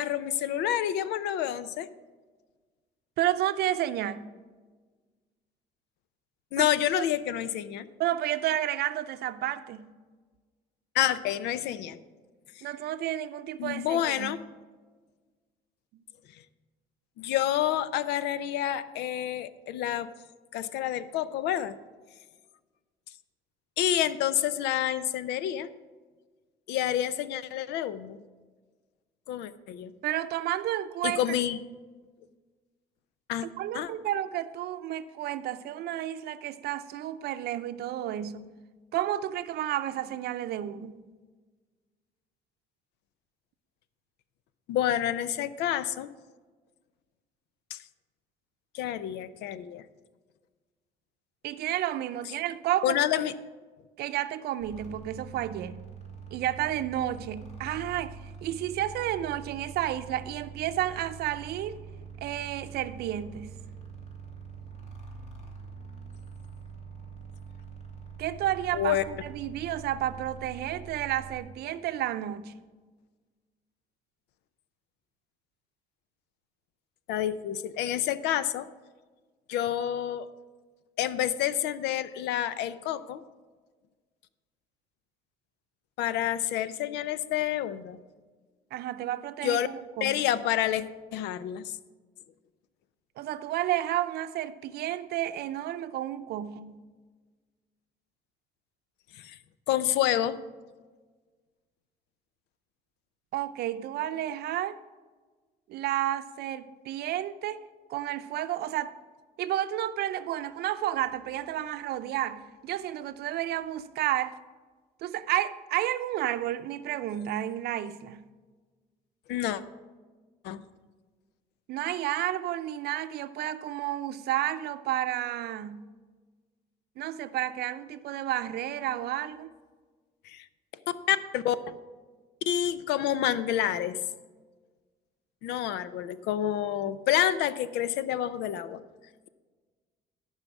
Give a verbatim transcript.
Agarro mi celular y llamo al nueve once. Pero tú no tienes señal. No, yo no dije que no hay señal. Bueno, pues yo estoy agregándote esa parte. Ah, ok, no hay señal. No, tú no tienes ningún tipo de señal. Bueno, yo agarraría eh, la cáscara del coco, ¿verdad? Y entonces la encendería y haría señales de humo con ello. Pero tomando en cuenta... Y con mi... Ah, tomando en cuenta lo que tú me cuentas, que es una isla que está súper lejos y todo eso, ¿cómo tú crees que van a ver esas señales de humo? Bueno, en ese caso, ¿qué haría? ¿Qué haría? Y tiene lo mismo, tiene el coco Uno de mi... que ya te comiste, porque eso fue ayer, y ya está de noche. ¡Ay! Y si se hace de noche en esa isla y empiezan a salir eh, serpientes, ¿qué tú harías bueno. para sobrevivir? O sea, para protegerte de la serpiente en la noche. Está difícil. En ese caso, yo, en vez de encender la, el coco, para hacer señales de humo, ajá, te va a proteger. Yo lo quería para alejarlas. O sea, tú vas a alejar una serpiente enorme con un coco. Con fuego. Ok, tú vas a alejar la serpiente con el fuego. O sea, ¿y por qué tú no prendes? Bueno, con una fogata, pero ya te van a rodear. Yo siento que tú deberías buscar. Entonces, ¿hay, ¿hay algún árbol, mi pregunta, en la isla? No. No. No hay árbol ni nada que yo pueda como usarlo para, no sé, para crear un tipo de barrera o algo. Y como manglares. No árboles, como plantas que crecen debajo del agua.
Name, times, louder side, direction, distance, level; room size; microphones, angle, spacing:
voice 1, 0.0-1.9 6.5-7.9 10.9-12.0 12.6-12.7 13.6-14.4 17.2-20.1 20.5-21.7 23.8-25.7 26.7-28.2 29.3-29.9 31.0-31.6 33.3-33.5 33.7-33.9 44.7-46.1 47.7-47.8 48.7-49.8 52.8-53.4 68.7-69.0 77.1-78.7 79.5-80.3 81.0-83.2 86.0-88.0 89.4-89.7 90.0-90.8 91.1-91.8 99.2-99.4 99.7-100.4 119.3-119.6 120.4-120.6 130.2-130.4 130.9-131.8 132.4-134.0 135.4-138.8, left 11 dB, 85° left, 0.6 m, -28 dB
voice 2, 3.2-4.3 6.6-6.7 7.0-7.1 8.0-9.9 12.6-14.4 30.0-31.2 33.6-38.5 38.9-40.9 51.4-53.0 54.0-55.8 56.3-61.8 62.2-63.6 68.2-72.5 88.7-90.2 93.2-96.8 103.3-104.8 105.7-107.6 107.9-108.9 109.4-114.3 115.0-118.2 121.7-125.9 127.0-129.5, right 12 dB, 70° right, 0.6 m, -31 dB
sound 1, 54.6-71.4, right 5 dB, 40° left, 2.8 m, -44 dB
13.5 x 5.6 x 6.1 m
cardioid pair, 110°, 17 cm